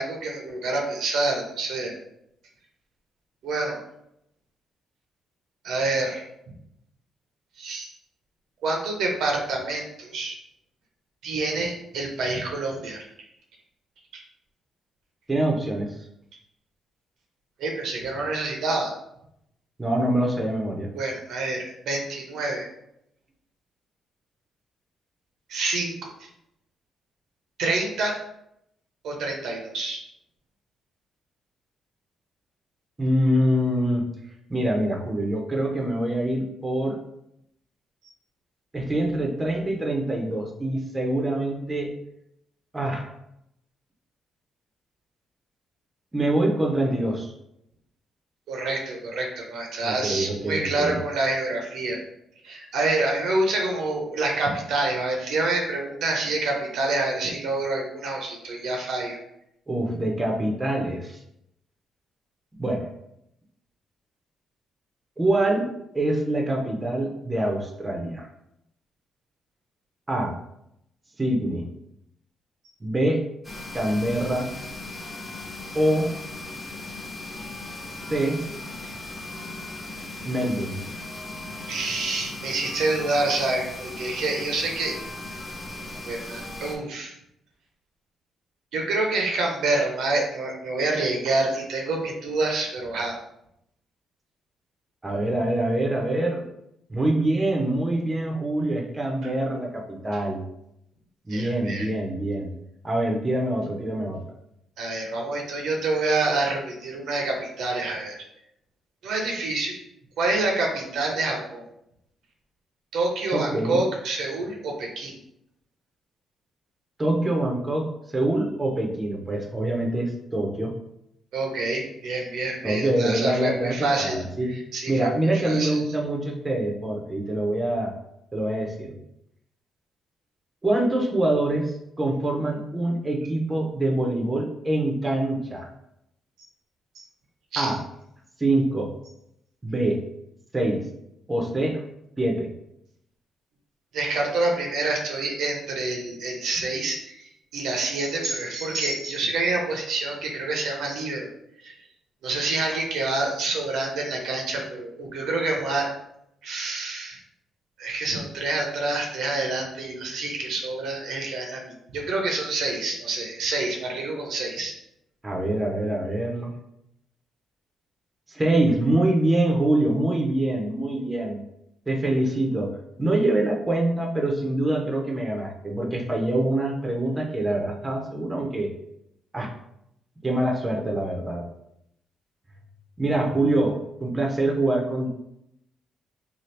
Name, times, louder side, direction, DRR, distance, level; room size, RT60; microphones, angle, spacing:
voice 1, 0.0-1.9 3.4-3.8 5.6-6.2 7.6-7.9 8.6-10.4 11.2-13.1 14.1-14.2 17.6-18.9 20.9-22.7 25.5-26.3 27.6-28.2 29.0-30.0 48.5-52.0 52.4-59.2 81.7-85.0 86.1-87.1 88.7-93.2 99.2-99.3 101.3-101.9 104.8-108.2 109.0-109.8 110.2-111.6 112.9-115.2 121.3-124.2 124.7-125.8 137.5-137.7 143.9-151.3 151.6-151.7 152.2-155.9 156.4-157.2 157.8-161.6 161.9-164.7, right 2 dB, 80° right, 1 dB, 0.6 m, -27 dB
voice 2, 15.3-15.9 19.8-20.9 33.0-34.0 34.5-37.0 38.7-41.9 42.7-43.1 46.1-47.3 49.8-51.0 59.7-61.2 62.6-62.9 65.2-65.7 65.9-68.3 70.1-70.3 71.2-71.7 72.8-73.2 73.7-74.5 75.7-76.1 78.1-78.4 80.2-80.8 95.0-96.4 96.9-100.4 101.3-102.5 102.8-104.2 113.3-113.8 117.0-120.7 122.6-124.5 124.9-127.9 128.3-129.0 130.6-135.7 137.6-137.8 138.4-138.9 139.6-140.0 140.5-140.9 141.3-141.8 142.2-142.5 165.2-166.5 168.3-171.4 171.9-172.7 173.0-178.7 179.3-179.5 180.2-181.5 183.0-185.1, right 1 dB, 20° right, 1 dB, 0.6 m, -25 dB
Condenser Pumps with Bell, 73.4-86.8, left 2 dB, 10° left, 0.8 m, -37 dB
2.8 x 2.4 x 3.2 m, 0.79 s
cardioid pair, 95°, 0 cm